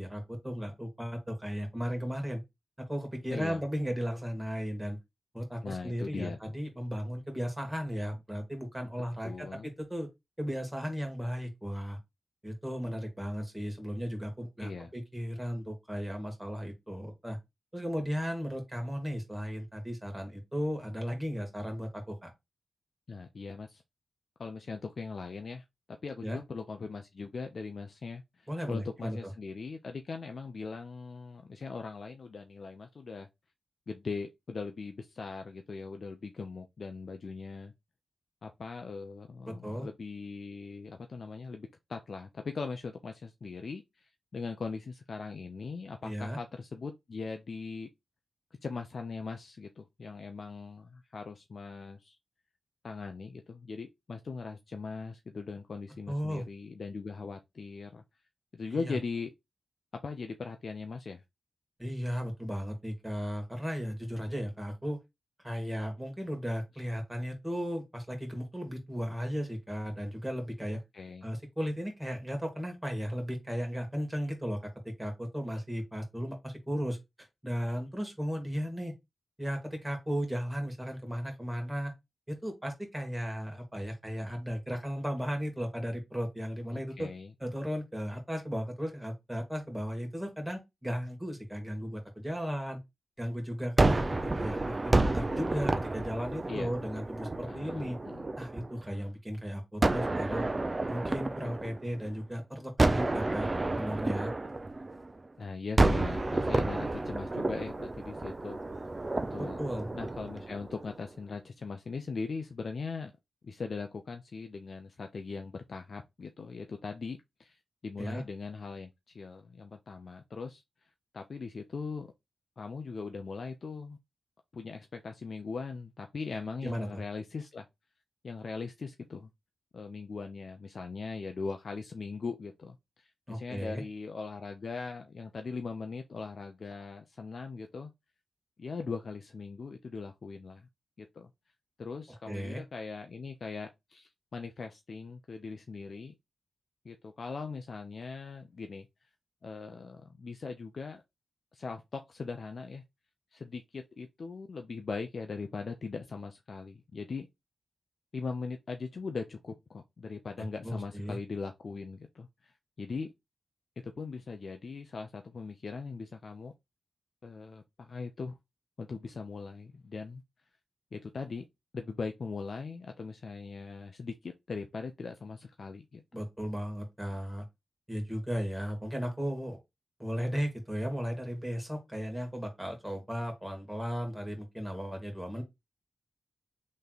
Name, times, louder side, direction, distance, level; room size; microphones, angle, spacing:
voice 1, 0.0-2.4 2.8-5.0 5.3-10.1 10.4-12.0 12.4-17.4 17.7-22.3 26.2-26.4 28.5-29.3 39.5-39.9 46.0-46.4 56.1-56.4 58.7-59.0 61.8-65.0 65.4-70.8 71.2-74.6 74.8-77.0 77.4-78.9 79.4-81.9 82.3-87.1 87.4-92.8 93.2-98.0 98.4-100.5 100.9-104.3 109.4-109.9 118.0-118.2 126.6-126.9 133.3-133.8 142.3-142.6 160.6-161.2 176.1-177.4 177.9-179.6 180.0-185.4, equal, 10° right, 2.1 m, -35 dB
voice 2, 3.3-3.6 5.6-6.5 9.2-9.7 14.6-14.9 23.1-23.8 24.4-25.6 26.0-33.3 33.9-37.7 38.4-47.9 48.6-52.2 52.8-58.0 58.5-59.3 60.0-61.2 70.9-71.3 86.7-87.3 96.5-96.7 97.5-98.3 105.4-108.6 109.3-109.6 109.9-113.1 113.4-117.6 117.8-120.6 121.1-122.1 122.6-124.0 124.5-127.6 128.2-129.3 129.7-137.9 138.6-140.7 141.0-141.3 141.8-146.1 146.8-148.9 149.4-151.0 151.5-152.8 153.3-157.3 158.1-162.5 162.8-163.1 163.8-166.5 167.2-168.4 168.8-170.2 170.9-171.5 171.7-176.0, left 4 dB, 65° left, 0.5 m, -40 dB
Gunshot gunfire, 93.8-98.9 99.8-102.2 102.8-105.3 105.8-111.0, right 2 dB, 35° right, 0.7 m, -30 dB
3.3 x 3.2 x 4.0 m
cardioid pair, 45°, 0 cm